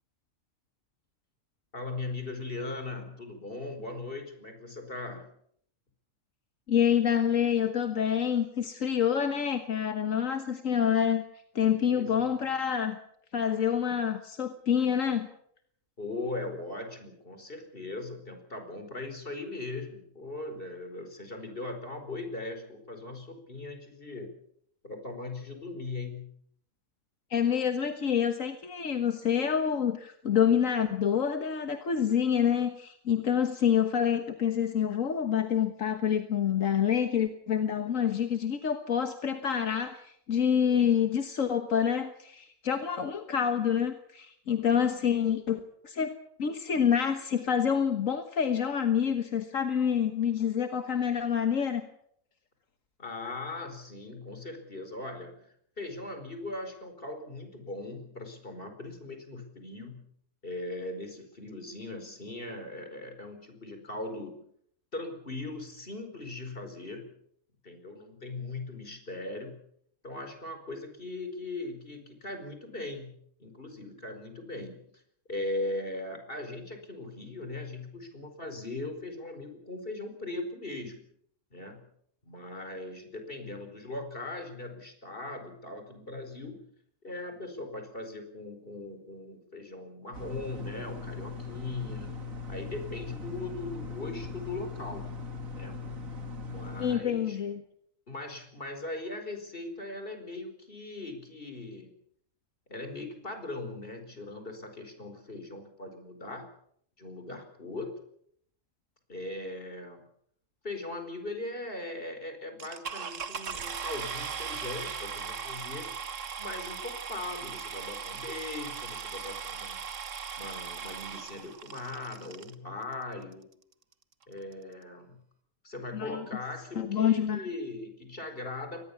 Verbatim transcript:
Fala, minha amiga Juliana, tudo bom? Boa noite, como é que você tá? E aí, Darley, eu tô bem. Esfriou, né, cara? Nossa Senhora, tempinho Pois é. bom pra fazer uma sopinha, né? Pô, é ótimo, com certeza. O tempo tá bom para isso aí mesmo. Pô, é, você já me deu até uma boa ideia. Acho que eu vou fazer uma sopinha antes de para tomar antes de dormir, hein? É mesmo aqui. Eu sei que você é o, o dominador da, da cozinha, né? Então, assim, eu falei, eu pensei assim, eu vou bater um papo ali com o Darley, que ele vai me dar algumas dicas de que que eu posso preparar de, de sopa, né? De algum, algum caldo, né? Então, assim, eu queria que você me ensinasse a fazer um bom feijão amigo. Você sabe me, me dizer qual que é a melhor maneira? Ah, sim, com certeza. Olha, feijão amigo eu acho que é um caldo muito bom para se tomar, principalmente no frio. É, nesse friozinho assim, é, é é um tipo de caldo tranquilo, simples de fazer, entendeu? Não tem muito mistério. Então, acho que é uma coisa que, que, que, que cai muito bem, inclusive, cai muito bem. É, a gente aqui no Rio, né, a gente costuma fazer o feijão amigo com feijão preto mesmo, né? Mas dependendo dos locais, né, do estado, tal, aqui no Brasil, é, a pessoa pode fazer com, com, com feijão marrom, né, o carioquinha, aí depende do, do, do gosto do local, né? Mas, Entendi. mas, mas aí a receita ela é meio que, que ela é meio que padrão, né? Tirando essa questão do feijão que pode mudar de um lugar para o outro. Feijão amigo ele é, é, é basicamente um, um caldinho de feijão que você vai fazer, mas encorpado. Você vai botar um bacon, você vai botar uma, uma, uma linguiça defumada ou um alho. Você vai colocar Nossa, aquilo bom que, demais. que, que te agrada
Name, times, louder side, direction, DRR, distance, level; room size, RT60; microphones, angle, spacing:
voice 1, 1.7-5.3 11.8-12.3 16.0-24.3 24.8-26.3 53.0-60.1 60.4-64.4 64.9-67.1 67.6-69.6 70.0-73.1 73.4-75.0 75.3-81.0 81.5-81.8 82.2-86.7 87.0-95.2 95.5-95.8 96.4-97.4 98.1-101.9 102.7-106.5 107.0-107.9 109.1-110.0 110.6-115.9 116.4-119.8 120.4-123.5 124.3-125.2 125.6-128.8, left 2 dB, 45° left, 6 dB, 5.0 m, -39 dB
voice 2, 6.7-11.2 11.6-13.0 13.3-15.3 27.3-46.1 46.4-51.8 96.8-97.6 125.9-126.2 126.8-127.5, left 8 dB, 75° left, 7 dB, 1.8 m, -27 dB
sound 1, 90.1-97.0, left 4 dB, 90° right, 2.4 m, -39 dB
sound 2, 112.6-122.5 123.3-123.4 123.9-124.0 124.2-124.5, right 6 dB, 70° right, 1.6 m, -38 dB
23.5 x 20.0 x 7.1 m, 0.69 s
omnidirectional pair, 1.4 m